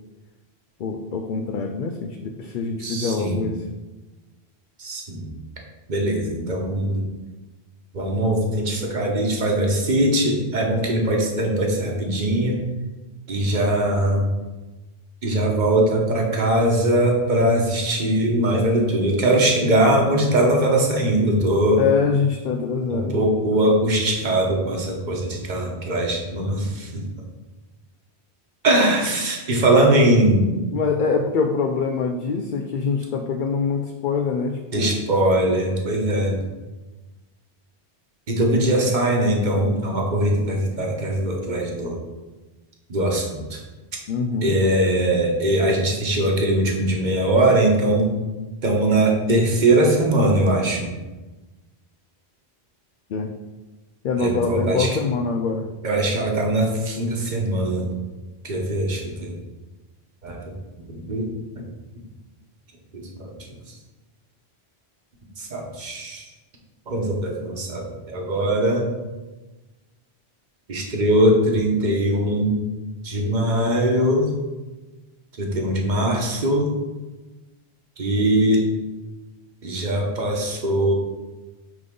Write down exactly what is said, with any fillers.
Ou ao contrário, né? Se a gente, se a gente fizer algo Sim, assim. sim. Beleza, então vamos identificar ali, a gente faz o sit, é bom que ele pode, ele pode ser rapidinho e já, e já volta para casa para assistir mais a leitura. Eu quero chegar onde está a novela saindo, eu É, tô a gente tá um atrasado. pouco angustiado com essa coisa de estar atrás. E falando em Mas é é porque o problema disso é que a gente tá pegando muito spoiler, né? Tipo, spoiler, pois é. E todo dia sai, né? Então é uma corrida atrás, atrás do, atrás do, do assunto. uhum. É, e a gente assistiu aquele último de meia hora, então estamos na terceira semana, eu acho. É. E a Eu, novela tá vou- em qual acho que, semana agora? eu acho que ela estava na quinta semana. Quer ver? Deixa eu ver. Ah, tá. Quantos episódios lançados? Agora estreou trinta e um de maio, trinta e um de março e já passou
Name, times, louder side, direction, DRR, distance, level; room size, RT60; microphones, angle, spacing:
voice 1, 0.8-3.6 21.8-23.2 30.7-35.0 44.1-44.6 53.1-53.4 54.0-55.7, left 5 dB, 60° left, 4 dB, 0.6 m, -24 dB
voice 2, 2.8-3.4 4.8-5.3 5.9-7.1 7.9-12.6 13.3-14.3 15.2-21.8 22.9-27.0 28.6-30.5 34.7-36.4 38.3-42.0 42.9-43.6 44.4-48.1 48.6-50.9 54.2-54.9 55.8-57.9 58.4-59.3 60.2-60.5 60.9-61.3 61.6-61.7 62.9-63.3 65.4-66.3 66.9-68.9 70.7-72.5 73.0-74.3 75.4-76.7 78.0-78.6 79.6-80.9, right 1 dB, 45° right, 0 dB, 1.3 m, -21 dB
9.2 x 3.8 x 3.8 m, 1.2 s
omnidirectional pair, 1.1 m